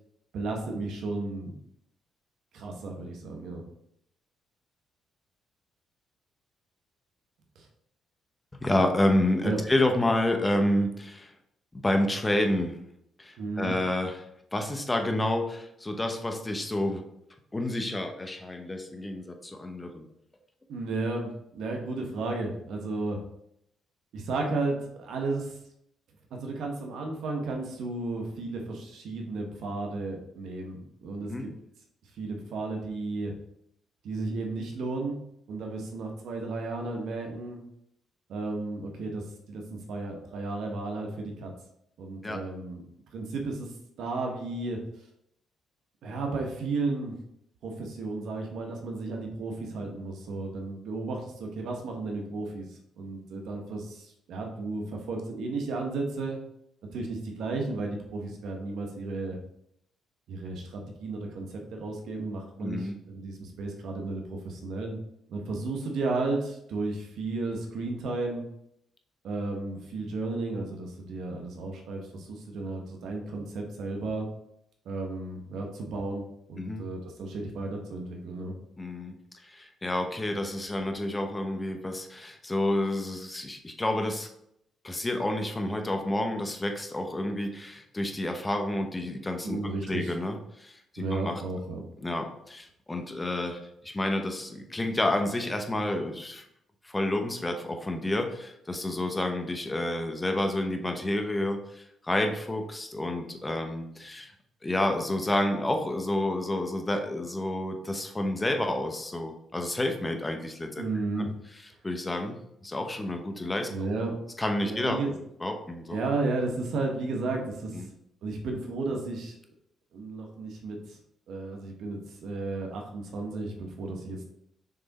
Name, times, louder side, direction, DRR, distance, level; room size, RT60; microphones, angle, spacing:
voice 1, 0.3-1.5 2.5-3.6 7.5-7.7 9.4-9.6 13.4-13.8 20.7-23.2 24.1-25.6 26.3-31.5 32.2-33.3 34.0-35.2 35.5-37.6 38.3-41.5 42.0-42.8 43.1-43.7 44.0-44.8 46.0-47.2 47.6-56.4 56.9-59.4 60.3-65.0 65.3-68.4 69.2-74.3 74.8-78.5 89.4-90.1 91.0-91.8 110.8-111.3 113.7-114.1 114.6-115.1 115.9-117.9 118.2-119.4 119.9-121.0 121.3-124.2, right 3 dB, 75° right, 2 dB, 1.3 m, -33 dB
voice 2, 8.6-11.3 11.7-12.8 13.2-14.3 14.5-17.0 17.5-20.1 31.3-31.4 42.2-42.4 62.6-62.9 76.6-76.9 78.8-79.1 79.4-84.3 84.8-89.6 89.9-91.4 92.0-93.6 93.8-96.4 96.8-104.3 104.6-110.8 111.2-111.3 111.8-112.4 112.6-113.7 114.4-115.0 115.4-116.0 117.7-117.9, left 1 dB, 15° left, 4 dB, 0.9 m, -29 dB
6.6 x 3.5 x 4.2 m, 0.76 s
cardioid pair, 90°, 0 cm